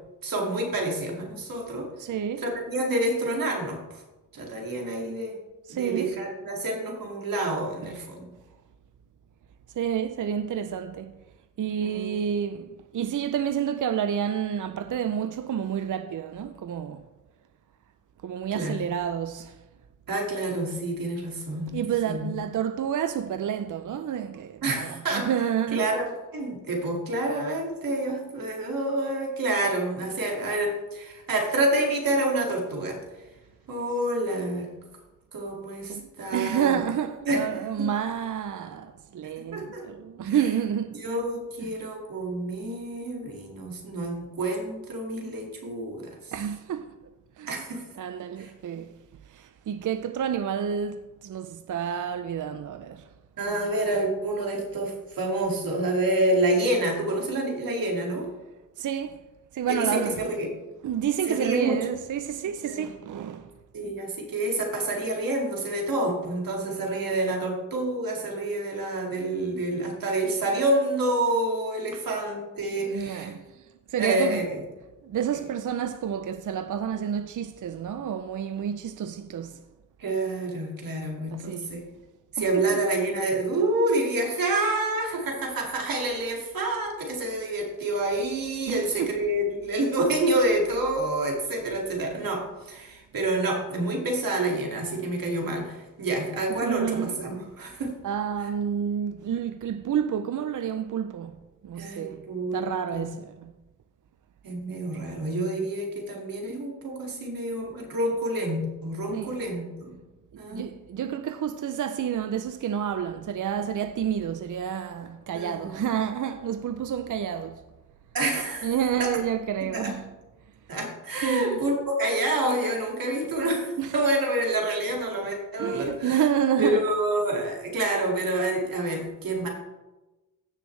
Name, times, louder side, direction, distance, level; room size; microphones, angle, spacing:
voice 1, 0.2-1.9 2.4-4.0 4.3-5.4 5.7-8.3 11.8-12.1 18.5-18.8 20.1-21.8 22.1-22.4 24.6-25.3 25.7-33.0 33.7-34.7 35.3-36.8 37.3-37.9 39.4-39.9 40.2-40.4 41.0-46.3 47.5-47.9 48.4-48.5 53.4-58.3 59.7-60.5 61.3-61.8 62.7-62.9 63.7-73.4 74.0-74.6 80.0-81.9 82.3-98.0 101.8-103.1 104.4-110.0 110.4-110.7 115.3-115.8 118.1-118.7 119.0-119.1 119.7-119.9 120.7-126.3 126.6-129.5, right 1 dB, 85° right, 2.3 m, -28 dB
voice 2, 2.0-2.4 5.7-6.2 7.9-8.1 9.8-11.2 11.6-17.0 18.2-19.6 21.7-25.9 35.9-41.0 41.7-41.8 46.3-46.9 47.4-47.6 48.0-49.0 49.3-53.1 53.5-53.6 58.8-59.2 59.5-60.2 60.8-63.5 71.9-72.0 72.8-74.5 75.0-79.6 81.3-81.7 82.4-82.8 88.7-89.1 96.6-97.2 98.0-101.4 101.6-102.2 102.5-103.5 109.1-109.4 110.3-117.6 118.6-120.1 121.2-121.6 123.8-123.9 125.6-126.8, right 9 dB, 65° right, 0.5 m, -29 dB
16.0 x 6.6 x 3.2 m
cardioid pair, 65°, 33 cm